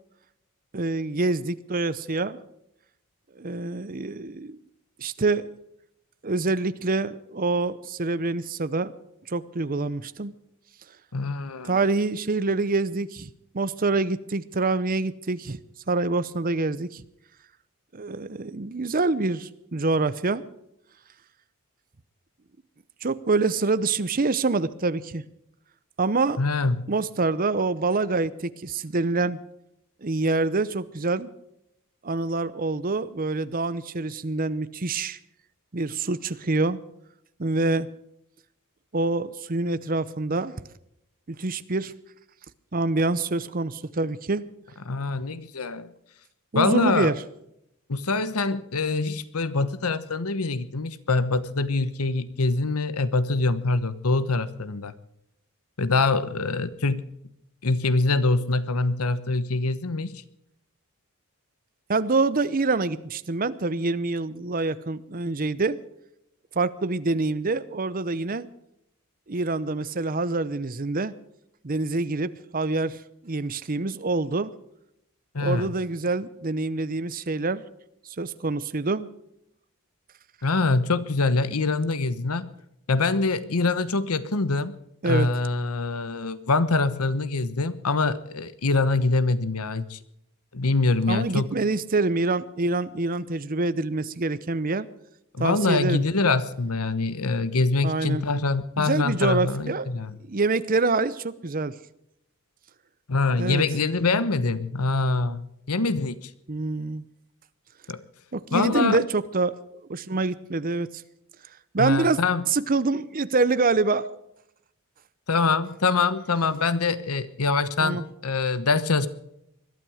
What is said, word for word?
e, gezdik doyasıya. E, işte özellikle o Srebrenica'da çok duygulanmıştım. Hmm. Tarihi şehirleri gezdik. Mostar'a gittik, Travni'ye gittik, Saraybosna'da gezdik. Ee, güzel bir coğrafya. Çok böyle sıra dışı bir şey yaşamadık tabii ki. Ama hmm. Mostar'da o Balagay Tekisi denilen yerde çok güzel anılar oldu. Böyle dağın içerisinden müthiş bir su çıkıyor ve o suyun etrafında müthiş bir ambiyans söz konusu tabii ki. Aa, ne güzel. Huzurlu bir yer. Musa, sen e, hiç böyle batı taraflarında bir yere gittin mi? Hiç batıda bir ülkeye gezdin mi? E, batı diyorum pardon, doğu taraflarında. Ve daha e, Türk ülkemizin doğusunda kalan bir tarafta ülkeye gezdin mi hiç? Ya doğuda İran'a gitmiştim ben. Tabii yirmi yıla yakın önceydi. Farklı bir deneyimdi. Orada da yine İran'da mesela Hazar Denizi'nde denize girip havyar yemişliğimiz oldu. He. Orada da güzel deneyimlediğimiz şeyler söz konusuydu. Ha, çok güzel ya. İran'da gezdin ha. Ya ben de İran'a çok yakındım. Evet. Ee, Van taraflarını gezdim ama İran'a gidemedim ya hiç. Bilmiyorum ama ya. Çok... gitmeni isterim. İran İran İran tecrübe edilmesi gereken bir yer. Tavsiye Vallahi ederim. Gidilir aslında yani e, gezmek Aynen. için Tahran, Tahran güzel bir coğrafya. Yani. Yemekleri hariç çok güzel. Ha, evet. Yemeklerini beğenmedin. Ha, yemedin hiç. Hmm. Yok, yedim Vallahi... de çok da hoşuma gitmedi, evet. Ben ha, biraz tamam. sıkıldım. Yeterli galiba. Tamam, tamam, tamam. Ben de e, yavaştan tamam. e, ders çalış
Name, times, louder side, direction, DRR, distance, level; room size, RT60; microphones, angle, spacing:
voice 1, 0.7-2.4 3.4-4.6 5.0-5.5 6.2-8.9 9.3-10.4 11.6-13.3 13.5-15.6 15.9-17.0 17.9-20.4 23.0-25.2 26.0-26.4 26.9-29.4 30.0-31.3 32.0-35.2 35.7-36.8 37.4-37.9 38.9-40.5 41.3-41.9 42.7-44.5 46.5-47.1 61.9-65.8 66.6-68.5 69.3-71.1 71.6-73.0 73.2-74.5 75.4-77.6 78.2-79.1 85.0-85.3 91.1-94.9 95.4-96.0 97.8-98.2 98.8-99.9 100.3-101.7 103.4-103.6 106.5-107.0 108.3-109.6 109.9-110.9 111.7-112.2 112.5-114.1 117.8-118.0, right 3 dB, 40° right, 15 dB, 0.8 m, -26 dB
voice 2, 11.1-11.8 26.4-26.8 44.9-45.9 46.5-47.1 47.9-54.9 55.8-57.0 57.6-60.2 75.3-75.7 80.4-82.5 82.9-84.7 85.1-90.0 90.5-91.5 95.4-100.2 103.1-106.3 107.9-108.0 108.5-109.0 111.8-112.4 115.3-119.1, left 3 dB, 85° left, 14 dB, 1.1 m, -24 dB
21.5 x 12.0 x 5.0 m, 0.79 s
head